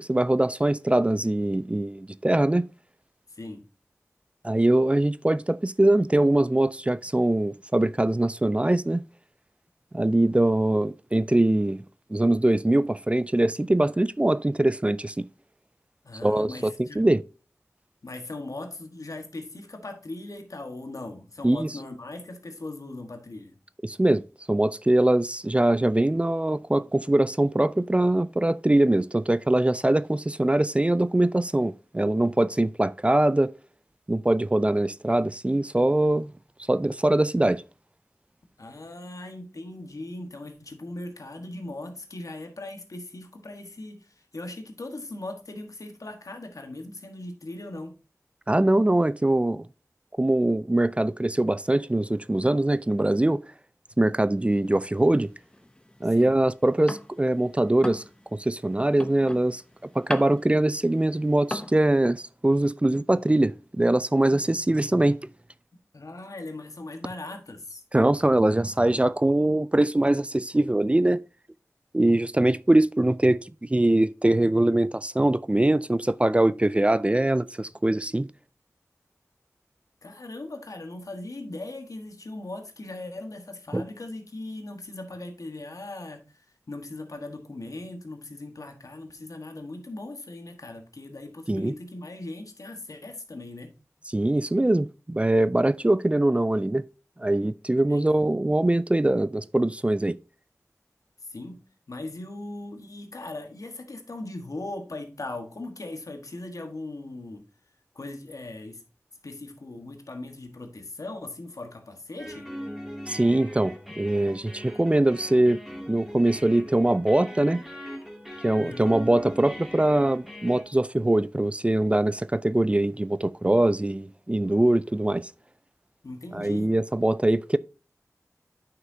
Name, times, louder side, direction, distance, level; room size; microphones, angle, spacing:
voice 1, 0.0-2.7 4.4-9.0 9.9-11.8 12.1-15.3 16.2-17.2 21.4-21.7 23.8-24.2 24.5-33.5 34.1-36.3 36.7-37.6 48.5-49.7 50.2-53.4 54.0-55.3 56.0-58.0 58.3-59.6 59.9-65.2 67.9-71.2 71.9-78.3 83.7-83.8 91.5-91.7 94.1-96.9 97.2-100.2 113.1-115.6 115.9-117.6 118.4-125.3 126.3-127.6, right 1 dB, 20° right, 0.3 m, -22 dB
voice 2, 3.3-3.6 16.0-17.0 18.0-23.5 38.6-48.0 56.2-56.3 65.9-67.8 80.0-86.4 86.7-93.7 97.9-98.2 101.2-101.6 101.9-107.4 107.9-108.8 109.2-112.5 118.5-119.0 126.0-126.7, left 2 dB, 80° left, 1.4 m, -39 dB
sound 1, 54.7-57.4 57.7-61.7, left 1 dB, 15° left, 0.7 m, -38 dB
sound 2, 112.2-120.6, equal, ahead, 2.5 m, -40 dB
9.4 x 5.8 x 2.7 m
wide cardioid pair, 60°, 6 cm